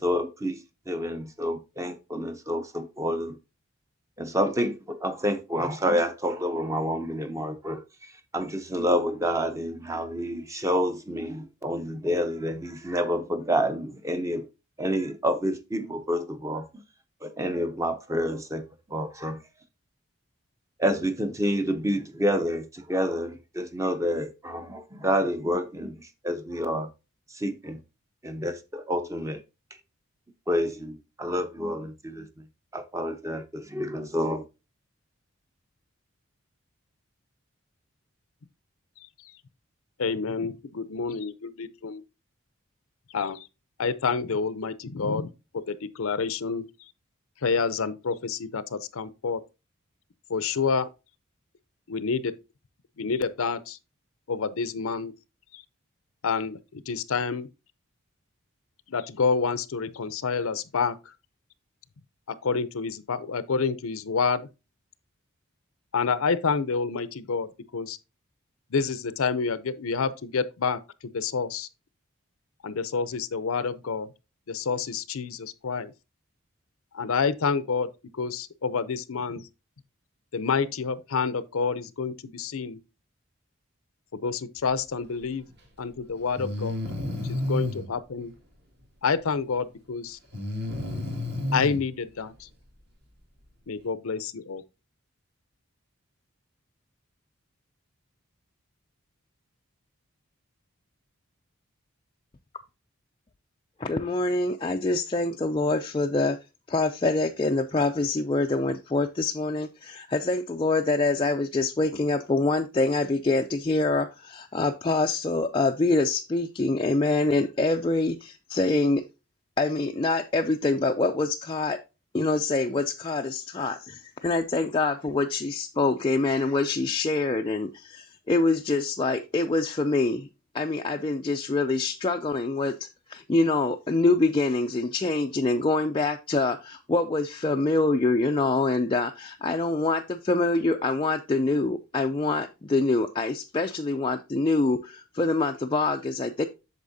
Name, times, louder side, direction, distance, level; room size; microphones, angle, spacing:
voice 1, 0.0-3.3 4.2-14.5 14.8-16.8 17.2-19.4 20.8-26.9 27.3-27.8 28.2-29.4 30.5-32.3 32.7-34.4, equal, 15° right, 0.7 m, -28 dB
voice 2, 40.0-42.0 43.1-43.5 43.8-46.6 47.4-49.4 50.3-50.9 51.9-52.4 53.0-53.8 54.3-55.1 55.5-55.6 56.2-57.5 58.9-60.9 62.4-64.5 65.9-68.0 68.7-71.7 72.6-74.1 74.5-75.9 76.9-79.4 80.3-82.8 84.1-85.4 85.8-86.8 87.2-88.3 89.0-90.2 91.5-92.5 93.7-94.6, left 5 dB, 80° left, 0.6 m, -28 dB
Breathing, 85.5-85.6 86.3-87.8 90.3-91.8, left 1 dB, 50° right, 2.2 m, -30 dB
voice 3, 103.8-106.4 106.7-119.0 119.6-121.8 122.1-130.3 130.5-146.5, left 3 dB, 25° left, 0.4 m, -25 dB
8.3 x 6.6 x 2.6 m
head